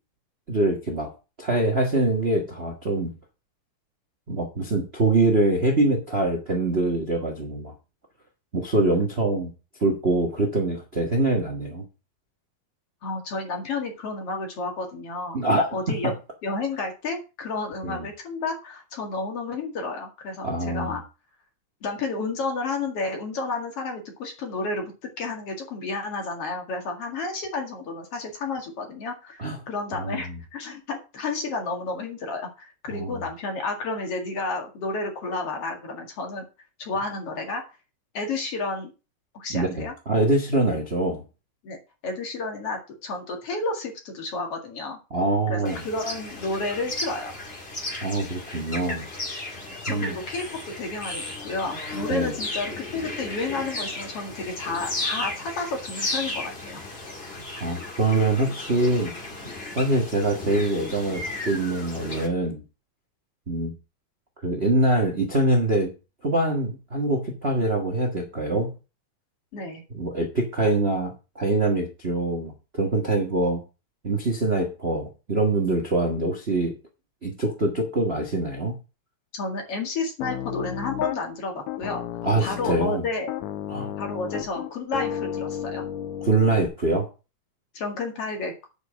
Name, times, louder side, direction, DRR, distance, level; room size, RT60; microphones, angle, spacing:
voice 1, 0.5-1.1 1.4-3.1 4.3-7.7 8.5-9.5 9.8-11.8 15.3-16.1 17.8-18.0 20.4-21.0 29.4-29.6 29.9-30.4 32.9-33.2 39.5-41.2 45.1-45.8 48.0-49.1 49.9-50.2 52.1-52.3 57.6-59.1 59.7-62.6 63.5-63.7 64.4-65.9 66.2-68.7 69.9-73.6 74.0-76.7 77.2-78.8 82.2-83.0 83.7-83.9 86.2-87.1, right 2 dB, 65° right, 3 dB, 0.6 m, -24 dB
voice 2, 13.0-15.4 15.7-16.1 16.4-21.0 21.8-36.4 36.8-37.6 38.1-38.9 39.3-39.9 40.7-40.8 41.6-41.8 42.0-45.0 45.5-45.6 45.8-47.3 49.8-56.8 69.5-69.8 79.3-82.0 82.4-83.3 84.0-85.8 87.7-88.5, left 3 dB, 45° left, 3 dB, 2.6 m, -31 dB
sound 1, 45.6-62.3, left 2 dB, 25° left, 1.6 m, -34 dB
Piano, 80.2-81.2 81.7-82.9 83.3-86.7, left 10 dB, 75° left, 2.2 m, -32 dB
9.4 x 5.3 x 6.4 m, 0.30 s
omnidirectional pair, 4.0 m